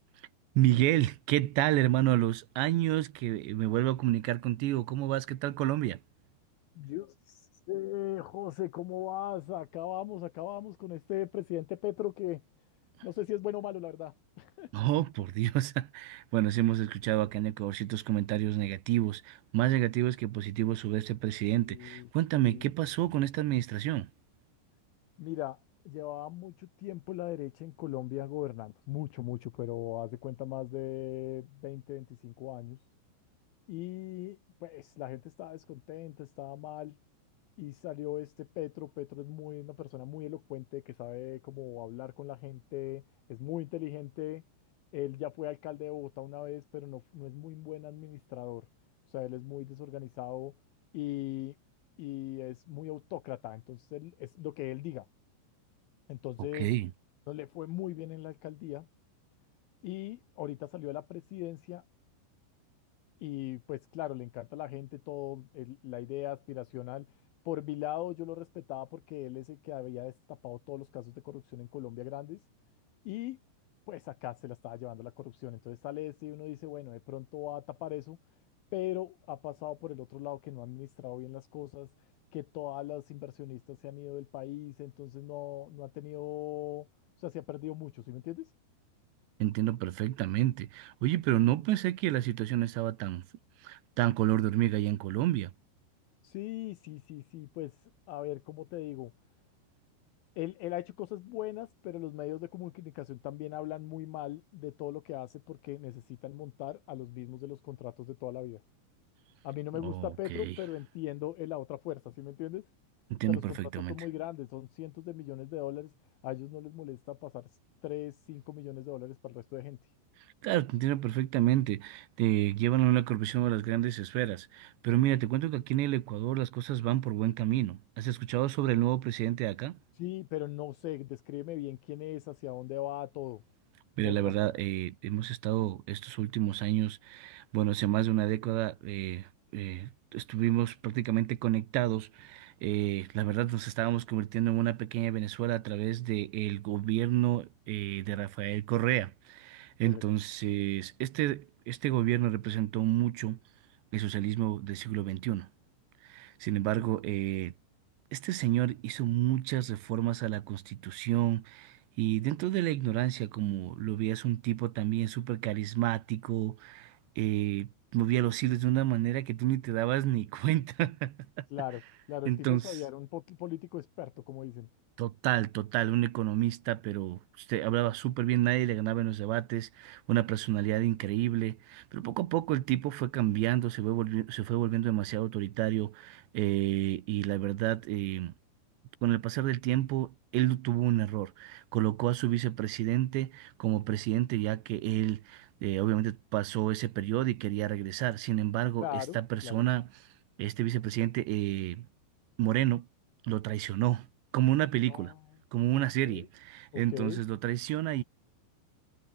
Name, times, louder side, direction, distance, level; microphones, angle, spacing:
voice 1, 0.6-6.0 14.7-24.1 56.5-56.9 89.4-93.2 93.6-95.5 109.8-110.6 113.1-114.0 120.4-129.8 134.0-153.4 153.9-155.5 156.1-157.5 158.1-171.5 172.3-172.8 175.0-188.3 189.0-199.9 200.4-201.9 202.4-202.9 203.2-204.1 204.3-205.1 205.5-208.0, right 15 dB, 80° right, 3.5 m, -29 dB
voice 2, 6.8-12.4 13.0-14.7 21.7-22.1 22.4-22.7 25.2-25.6 25.9-32.8 33.7-37.0 37.6-43.0 43.3-44.4 44.9-48.7 49.1-50.5 50.9-51.5 52.0-55.1 56.1-56.7 57.3-58.9 59.8-61.8 63.2-67.1 67.5-72.4 73.1-73.4 73.9-78.2 78.7-81.9 82.3-86.9 87.2-88.5 96.2-97.8 98.1-99.1 100.4-108.6 109.4-112.7 113.3-113.6 113.9-115.9 116.2-117.5 117.8-119.8 130.0-133.4 134.0-134.3 149.9-150.0 171.5-171.8 172.1-174.7 198.8-199.6 204.9-205.2 205.7-206.3 206.7-207.2, left 17 dB, 90° left, 2.1 m, -39 dB
omnidirectional pair, 5.1 m